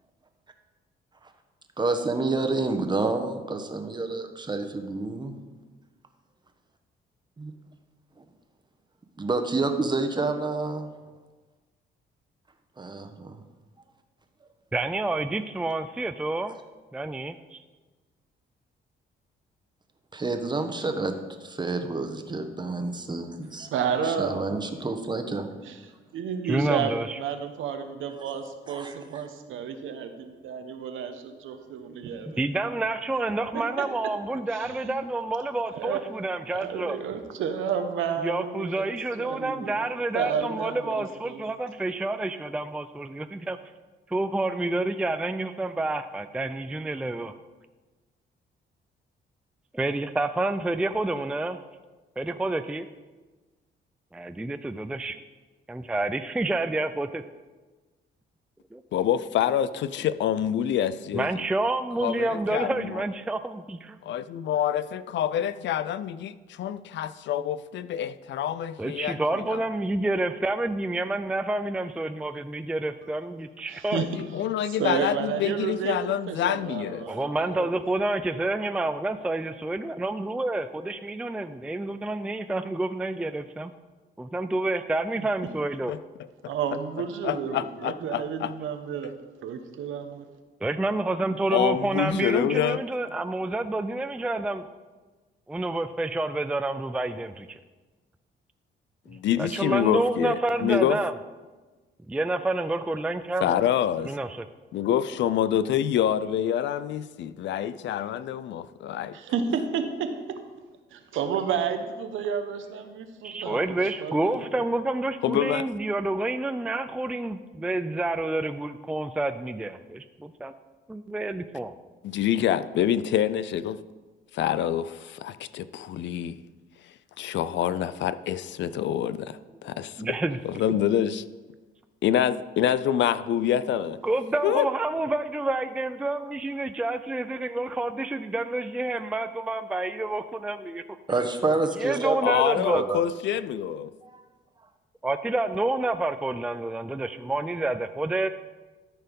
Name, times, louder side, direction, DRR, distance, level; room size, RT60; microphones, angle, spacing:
voice 1, 1.8-5.3 7.4-7.5 9.2-10.9 12.8-13.3 20.1-21.1 21.4-23.7 24.0-25.5 28.7-28.9 141.1-142.2 142.7-143.0 144.0-144.2, right 3 dB, 20° right, 6 dB, 1.1 m, -28 dB
voice 2, 14.7-16.6 16.9-17.6 26.4-27.2 32.3-37.0 38.2-43.6 44.1-47.3 49.7-51.6 52.2-52.9 54.1-55.2 55.7-57.2 58.7-58.8 61.1-64.0 68.8-74.0 77.1-83.7 84.2-85.9 90.6-94.7 95.5-97.6 99.4-101.1 102.1-103.6 104.0-104.5 113.2-120.5 120.9-121.7 130.0-130.4 134.0-140.8 141.7-142.8 145.0-148.3, right 2 dB, 5° right, 10 dB, 0.3 m, -28 dB
voice 3, 23.7-24.4 25.6-25.8 26.1-26.9 27.2-31.1 31.5-32.5 33.8-33.9 34.5-34.9 35.7-36.0 36.5-39.7 40.1-41.4 73.7-74.0 74.7-76.0 76.3-77.7 86.5-89.1 89.4-90.3 109.1-110.4 110.9-114.5, right 7 dB, 80° right, 7 dB, 1.0 m, -31 dB
voice 4, 58.9-61.3 62.0-63.0 64.0-69.6 73.9-77.1 85.9-86.0 87.2-88.5 91.5-92.8 99.1-101.0 103.4-104.1 104.7-109.2 115.2-115.6 122.0-123.8 124.3-126.4 127.2-130.1 130.4-131.2 132.0-134.0 134.4-134.7 142.2-143.9, left 10 dB, 65° left, 15 dB, 0.4 m, -26 dB
13.0 x 4.5 x 5.3 m, 1.3 s
cardioid pair, 90°, 20 cm